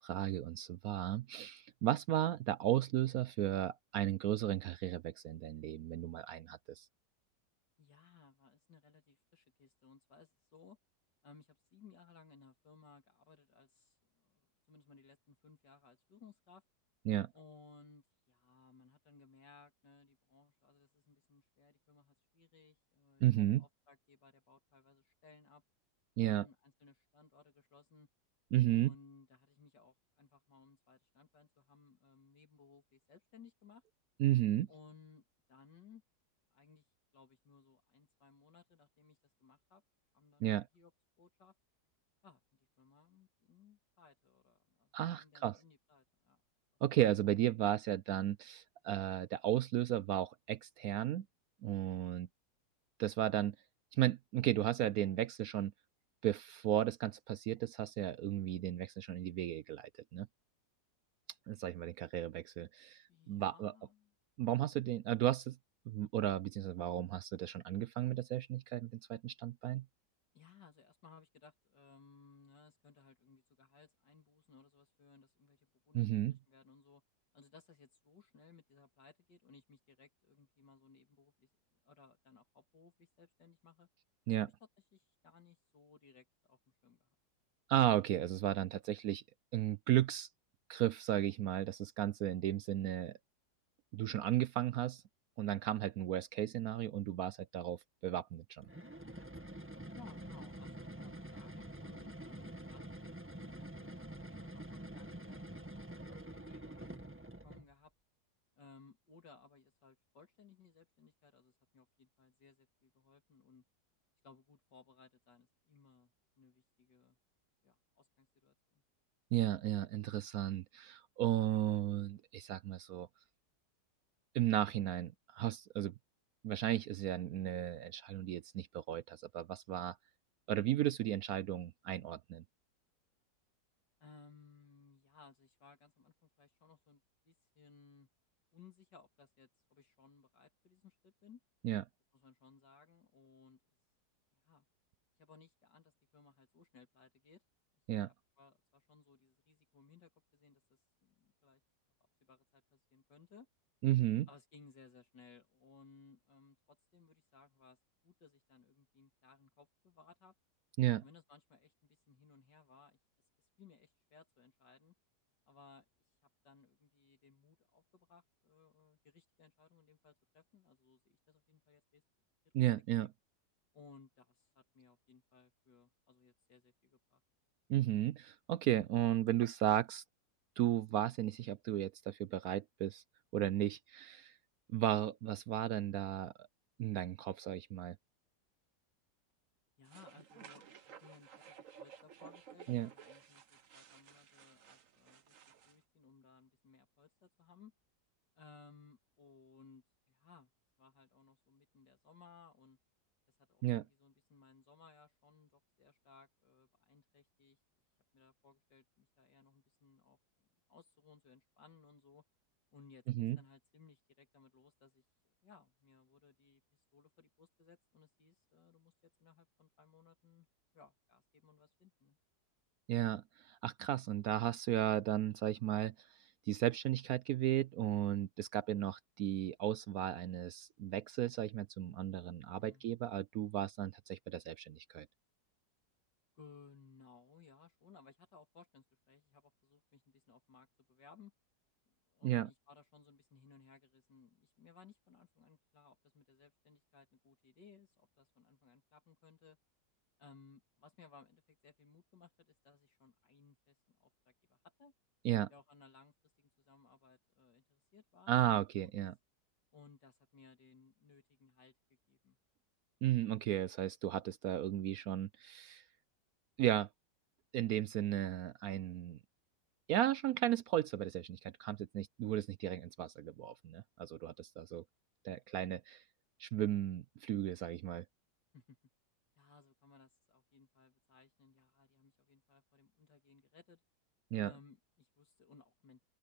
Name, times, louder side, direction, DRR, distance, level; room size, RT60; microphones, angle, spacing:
voice 1, 0.0-6.9 17.1-17.3 23.2-23.6 26.2-26.4 28.5-28.9 34.2-34.7 40.4-40.7 44.9-45.6 46.8-51.2 51.6-52.3 53.0-53.5 53.9-55.7 56.2-60.3 61.5-63.7 64.4-65.6 65.9-69.8 75.9-76.3 84.3-84.5 87.7-89.2 89.5-90.3 90.7-93.1 93.9-95.0 95.4-98.6 119.3-123.1 124.3-125.9 126.4-130.0 130.5-132.4 141.6-141.8 147.9-148.1 153.8-154.3 160.8-161.0 172.5-173.1 177.7-180.0 180.6-183.0 183.3-184.3 184.7-186.3 186.8-188.0 192.7-192.9 203.6-203.8 213.1-213.4 222.9-225.9 226.5-235.1 242.2-242.5 255.2-255.5 258.3-259.1 263.0-265.8 266.6-266.9 267.5-269.2 269.9-274.8 275.2-276.0 276.4-278.0 284.3-284.5, right 13 dB, 70° right, 0.9 m, -34 dB
voice 2, 7.8-10.8 11.2-16.6 17.3-25.6 26.2-28.1 28.6-33.8 34.7-35.2 35.5-36.0 36.5-36.9 37.1-39.8 40.1-40.9 41.2-41.5 42.2-46.4 51.8-52.2 63.1-64.1 70.3-77.0 77.3-81.5 81.8-83.9 84.4-84.5 84.9-87.1 100.0-107.1 107.4-107.9 108.6-113.6 114.2-116.1 116.4-117.2 117.6-118.8 134.0-138.1 138.5-141.4 142.1-143.6 144.3-144.6 145.2-147.4 148.4-151.6 152.2-153.5 154.3-157.8 158.0-160.3 160.9-163.0 163.6-164.9 165.5-165.8 166.4-172.0 173.0-173.1 173.7-177.2 189.8-195.4 195.6-197.7 198.4-200.5 200.8-202.8 203.3-207.6 208.1-210.2 210.7-212.2 212.7-215.0 215.4-220.5 220.7-222.2 232.6-232.9 236.3-241.3 242.1-249.6 250.2-254.9 255.5-259.1 259.7-262.4 278.5-278.8 279.4-283.8 284.4-286.0, left 5 dB, 75° left, 3.1 m, -62 dB
sound 1, 98.6-107.7, right 1 dB, 10° right, 1.4 m, -48 dB
sound 2, 189.8-195.8, right 8 dB, 55° right, 1.2 m, -57 dB
open air
omnidirectional pair, 1.9 m